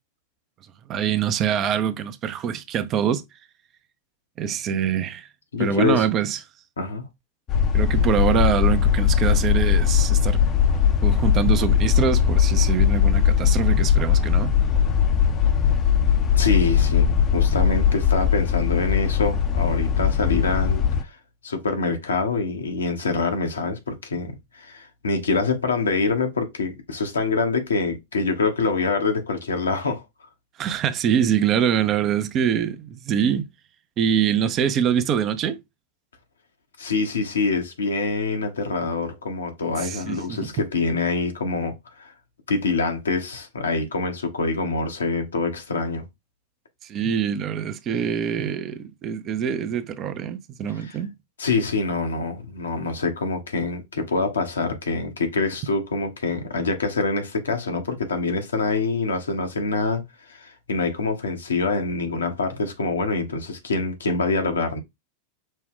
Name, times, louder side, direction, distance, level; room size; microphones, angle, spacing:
voice 1, 0.9-3.2 4.4-5.3 5.6-6.4 7.7-10.4 11.0-14.5 30.6-33.4 34.0-35.6 39.8-40.5 46.8-51.1, right 8 dB, 35° right, 0.6 m, -24 dB
voice 2, 5.5-6.1 6.8-7.0 16.4-21.1 21.4-30.0 36.8-42.1 42.5-46.0 50.9-51.0 51.4-60.0 60.3-64.8, left 3 dB, 80° left, 1.0 m, -25 dB
sound 1, 7.5-21.0, left 8 dB, 35° left, 0.6 m, -20 dB
5.3 x 2.2 x 3.7 m
figure-of-eight pair, 90°, 0 cm